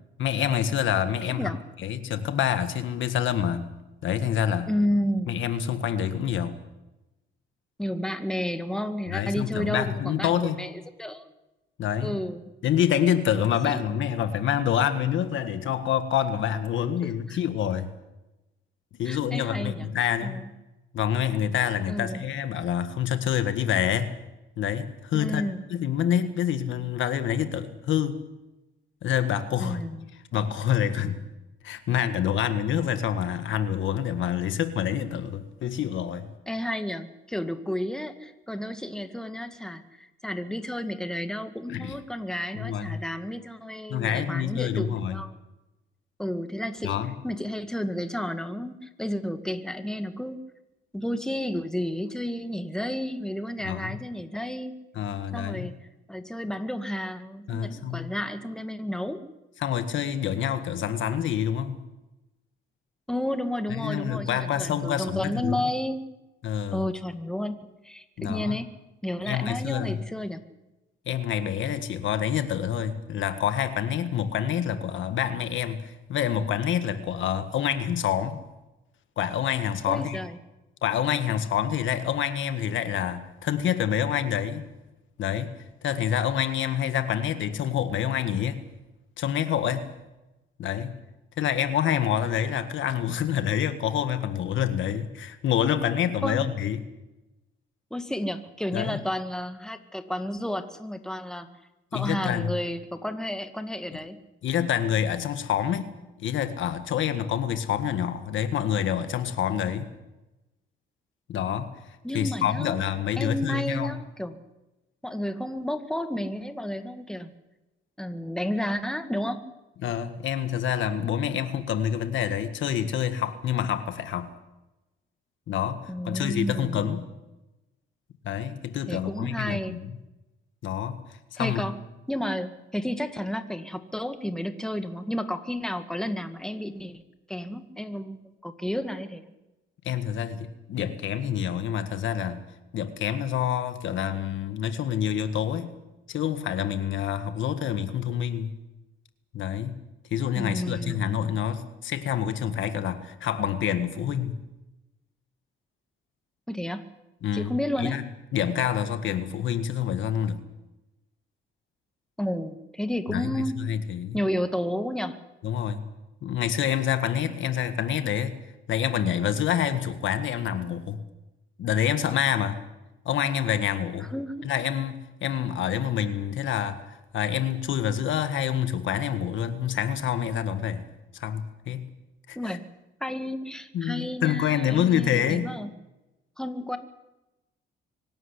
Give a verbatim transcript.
Mẹ em ngày xưa là mẹ em ở một Nhở? cái trường cấp ba ở trên bên Gia Lâm mà. Đấy thành ra là mẹ Ừm, em xung quanh đấy cũng nhiều. nhiều bạn bè đúng không? Thế Đấy là đi xong chơi kiểu đâu bạn cũng có cũng bạn tốt của ấy. mẹ giúp đỡ. Đấy, Ừ. đến đi đánh điện tử mà bạn của mẹ còn phải mang đồ ăn với nước ra để cho con con của bạn uống thì nó chịu rồi. Thí dụ Ê, như vào hay mẹ nhỉ. người ta Ừ. nhé, vào mẹ người ta là người ta Ừ. sẽ bảo là không cho chơi và đi về ấy. Đấy hư thật, Ừ. biết gì mất nét, biết gì mà vào đây mà đánh điện tử hư. Rồi bà cô Ừ. bà cô lại còn mang cả đồ ăn với nước ra cho mà ăn và uống để mà lấy sức mà đánh điện tử, tôi chịu rồi. Ê, hay nhỉ, kiểu được quý ấy. Còn đâu chị ngày xưa nhá, chả chả được đi chơi mấy cái đấy đâu, cũng hốt con gái nữa Đúng rồi, chả dám đi chơi con mấy cái gái không đi quán điện chơi đúng tử đấy rồi. đâu. Ừ, thế là chị Đó mà chị hay chơi một cái trò nó bây giờ kể lại nghe nó cứ vô tri kiểu gì ấy, chơi nhảy dây mấy đứa con gái đó. gái chơi nhảy dây, Ờ, xong đấy. rồi ờ, chơi bán đồ hàng, xong Ờ, nhặt quả xong dại xong đem em nấu. xong rồi chơi đểu nhau kiểu rắn rắn gì đúng không? Ừ, đúng rồi, đúng Đấy rồi, xong đúng rồi rồi, qua chuẩn qua chuẩn sông kiểu qua rồng suối các rắn lên thứ. mây. Ờ, Ừ, chuẩn luôn. Tự nhiên đó. ấy, nhớ lại Em ngày bao nhiêu xưa ngày xưa nhỉ. em ngày bé là chỉ có đánh điện tử thôi, là có hai quán net, một quán net là của bạn mẹ em, vậy một quán net là của ông anh hàng xóm. Quả ông anh hàng xóm Ôi thì giời. quả ông anh hàng xóm thì lại ông anh em thì lại là thân thiết với mấy ông anh đấy. Đấy thế là thành ra ông anh em hay ra quán net để trông hộ mấy ông anh ấy, trông net hộ ấy. Đấy thế là em có hai món ở đấy là cứ ăn uống ở đấy, có hôm em còn ngủ lần đấy, ngủ luôn quán net của mấy ông Ôi, ấy. ôi xịn nhỉ, kiểu như là Đấy toàn là hai cái quán ruột, xong rồi toàn là ý họ là hàng toàn người có quan hệ quan hệ ở đấy. ý là toàn người ở trong xóm ấy, ý là ở chỗ em nó có một cái xóm nhỏ nhỏ đấy, mọi người đều ở trong xóm đấy. Đó thì Nhưng mà xóm nhá, gọi là mấy đứa em chơi với may nhá, nhau. kiểu mọi người không bóc phốt mình ấy, mọi người không kiểu ừm, đánh giá đúng không. Ờ, em thực ra là bố mẹ em không cấm đến cái vấn đề đấy, chơi thì chơi, học nhưng mà học là phải học. Đó còn chơi gì ta không cấm. Ừm, Đấy cái tư thế tưởng của bố cũng mẹ em là thế. hay. Đó Thế xong rồi. có, nhưng mà thế thì chắc chắn là phải học tốt thì mới được chơi đúng không? Nhưng mà có khi nào, có lần nào mà em bị điểm kém không? Em có, có ký ức nào như thế không? Em thật ra thì điểm kém thì nhiều, nhưng mà thật ra là điểm kém là do kiểu là nói chung là nhiều yếu tố ấy, chứ không phải là mình à, học dốt hay là mình không thông minh. Đấy thí dụ như ngày xưa ở trên Hà Nội nó sẽ theo một cái trường phái kiểu là học bằng tiền của phụ huynh. Ôi thế á? Ừ. Chị không biết luôn Ý đấy. là điểm cao là do tiền của phụ huynh chứ không phải do năng lực. Ồ, thế thì cũng Đấy ngày xưa hay thế. nhiều yếu tố nhở? Đúng rồi, ngày xưa em ra quán net, em ra quán net đấy là em còn nhảy vào giữa hai ông chủ quán để em nằm ngủ. Đợt đấy em sợ ma mà, ông anh em về nhà ngủ, thế là em em ở đấy một mình, thế là à, em chui vào giữa hai ông chủ quán em ngủ luôn. Hôm sáng hôm sau mẹ ra đón về, xong hết. Nhưng mà hay, Ừ. hay Thân quen nha, đến mức như em thế. thế mà thân quen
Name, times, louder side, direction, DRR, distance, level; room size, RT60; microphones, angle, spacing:
voice 1, 0.2-1.5 1.8-3.7 4.0-4.7 5.3-6.6 9.1-10.7 11.8-12.2 12.6-17.9 19.0-20.4 20.9-24.2 24.6-25.4 25.7-28.2 29.0-29.8 30.3-31.2 31.6-36.3 41.7-42.0 42.5-43.0 43.9-45.2 46.8-47.1 53.6-54.0 54.9-55.7 57.5-58.1 59.6-61.8 63.7-65.6 66.4-66.8 68.2-68.6 69.3-70.0 71.0-78.4 79.2-80.2 80.8-84.7 85.2-85.5 85.8-88.6 89.2-89.9 90.6-91.0 91.4-96.8 98.7-99.0 101.9-102.5 104.4-105.9 106.2-109.9 111.3-111.7 112.1-114.0 119.8-124.3 125.5-127.1 128.2-129.9 130.6-131.0 131.3-131.6 139.8-142.4 142.7-145.7 146.1-148.5 149.3-149.8 150.1-154.4 157.2-158.0 158.3-160.4 163.1-164.2 165.4-165.8 166.2-168.4 168.7-171.0 171.6-172.6 173.0-174.1 174.4-180.8 181.1-181.9 182.3-182.6 183.7-185.5, left 9 dB, 75° left, 10 dB, 1.7 m, -27 dB
voice 2, 1.3-1.6 4.7-5.4 7.8-11.3 12.0-12.5 13.6-13.8 17.0-17.4 19.1-20.5 21.9-22.3 25.1-25.7 29.5-30.1 36.5-45.4 46.2-47.0 47.2-50.4 50.9-54.8 55.3-55.7 56.1-59.2 63.1-66.1 66.7-68.7 69.0-70.4 79.9-80.4 96.2-96.4 97.9-101.5 101.9-104.2 112.0-112.8 113.2-114.4 115.0-117.3 118.0-119.5 125.9-126.9 128.9-129.8 131.4-131.8 132.1-137.0 137.3-139.3 150.4-151.1 156.5-156.9 157.3-158.0 162.2-163.7 164.1-165.2 174.0-174.5 182.4-182.7 183.0-185.7 186.4-186.8, equal, 5° left, 8 dB, 2.0 m, -31 dB
24.5 x 12.5 x 10.0 m, 0.99 s
cardioid pair, 90°, 20 cm